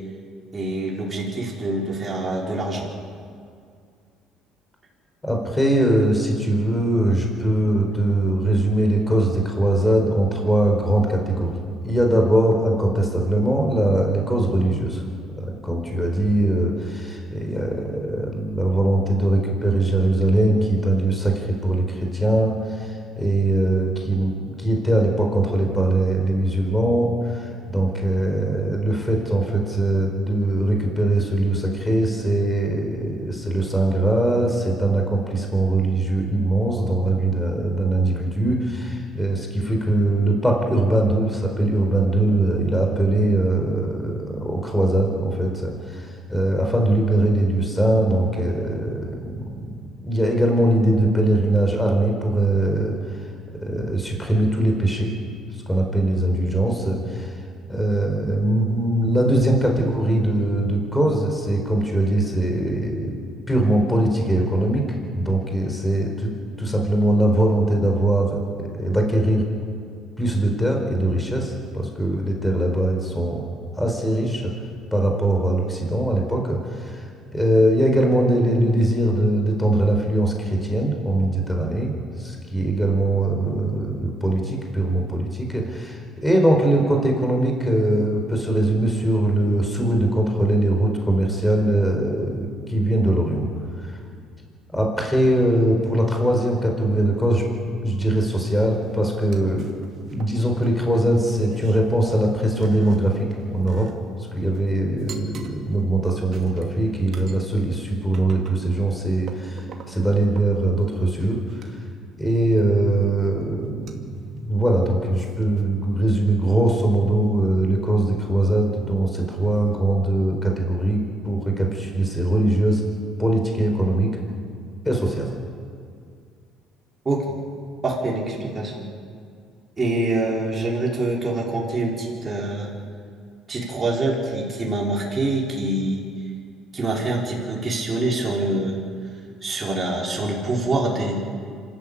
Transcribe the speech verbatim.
et l'objectif de, de faire euh, de l'argent. Après, euh, si tu veux, je peux te résumer les causes des croisades en trois grandes catégories. Il y a d'abord incontestablement la- les causes religieuses. Euh, Comme tu as dit, euh, et, euh, la volonté de récupérer Jérusalem, qui est un lieu sacré pour les chrétiens et euh, qui, qui était à l'époque contrôlé par les, les musulmans. Donc, euh, le fait en fait euh, de récupérer ce lieu sacré, c'est c'est le Saint Graal, c'est un accomplissement religieux immense dans la vie d'un d'un individu. Euh, ce qui fait que le pape Urbain deux, il s'appelle Urbain deux, euh, il a appelé euh, aux croisades en fait, euh, afin de libérer les lieux saints. Donc, euh, il y a également l'idée de pèlerinage armé pour euh, euh, supprimer tous les péchés, ce qu'on appelle les indulgences. Euh, la deuxième catégorie de, de causes, c'est, comme tu as dit, c'est purement politique et économique. Donc, euh, c'est tout, tout simplement la volonté d'avoir et d'acquérir plus de terres et de richesses, parce que les terres là-bas, elles sont assez riches par rapport à l'Occident à l'époque. Euh, il y a également des- les- le désir de- d'étendre l'influence chrétienne en Méditerranée, ce qui est également euh, politique, purement politique. Et donc le côté économique euh, peut se résumer sur le souhait de contrôler les routes commerciales euh, qui viennent de l'Orient. Après, euh, pour la troisième catégorie de causes, je, je dirais sociale, parce que disons que les croisades, c'est une réponse à la pression démographique en Europe, parce qu'il y avait euh, une augmentation démographique et la seule issue pour nourrir tous ces gens, c'est c'est d'aller vers d'autres cieux. Et euh, voilà, donc je peux résumer grosso modo euh, les causes des croisades dans ces trois grandes catégories pour récapituler: c'est religieuse, politique et économique et sociale. Ok, parfaite explication. Et euh, j'aimerais te, te raconter une petite, euh, petite croisade qui, qui m'a marqué, qui, qui m'a fait un petit peu questionner sur le, sur la, sur le pouvoir des,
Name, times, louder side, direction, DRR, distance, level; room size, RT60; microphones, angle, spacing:
voice 1, 0.5-2.9 127.0-127.4 127.8-128.9 129.8-132.7 133.5-136.0 136.7-138.8 139.4-141.2, right 2 dB, 25° right, -3 dB, 4.6 m, -25 dB
voice 2, 5.2-11.6 11.8-15.0 15.4-53.2 53.6-55.1 55.7-57.4 57.7-63.1 63.5-66.3 66.6-69.4 70.2-73.4 73.8-74.5 74.9-77.0 77.3-93.4 93.8-94.0 94.7-99.7 100.1-103.9 104.3-109.6 109.9-111.4 112.2-114.1 114.4-122.8 123.2-124.2 124.8-125.4, right 1 dB, 5° left, 1 dB, 4.4 m, -21 dB
sound 1, 98.3-99.0 99.3-104.1 104.4-110.0 110.3-111.8 112.6-112.8 113.4-113.5 113.9-114.3 114.6-114.7 115.2-115.6, right 4 dB, 45° right, 2.4 m, -42 dB
26.0 x 13.5 x 8.7 m, 2.2 s
cardioid pair, 110°, 0 cm